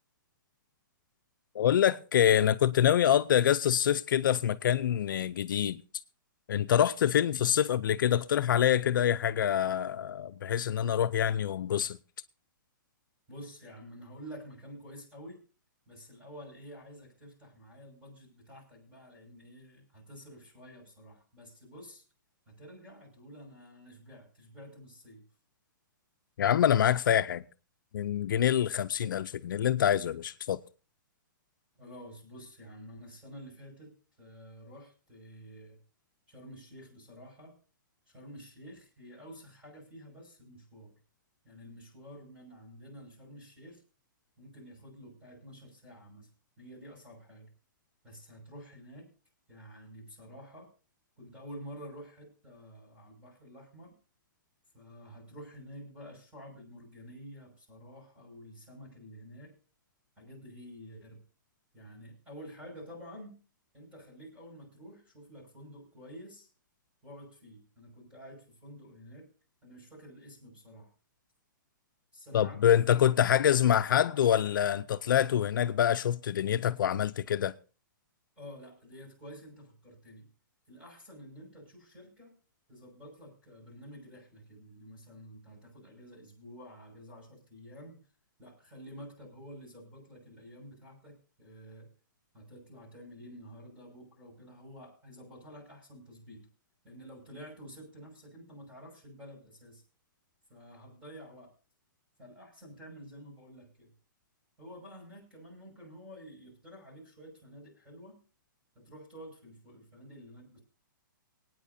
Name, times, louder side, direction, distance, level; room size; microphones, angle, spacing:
voice 1, 1.5-5.8 6.5-12.0 26.4-27.4 27.9-30.6 72.3-77.5, left 10 dB, 70° left, 0.5 m, -26 dB
voice 2, 13.3-15.4 15.9-22.1 22.5-25.2 31.8-35.8 36.3-37.5 38.1-40.9 41.4-43.8 44.4-46.3 46.6-47.5 48.0-49.1 49.5-50.7 51.2-54.0 54.7-59.5 60.2-61.2 61.7-63.4 63.7-66.5 67.0-69.3 69.6-70.9 72.1-73.2 78.4-80.3 80.7-82.3 82.7-88.0 88.4-91.9 92.3-96.5 96.8-99.8 100.5-101.5 102.2-103.9 104.6-108.2 108.7-110.6, equal, 10° right, 6.3 m, -50 dB
24.5 x 9.3 x 2.7 m
hypercardioid pair, 160°, 11 cm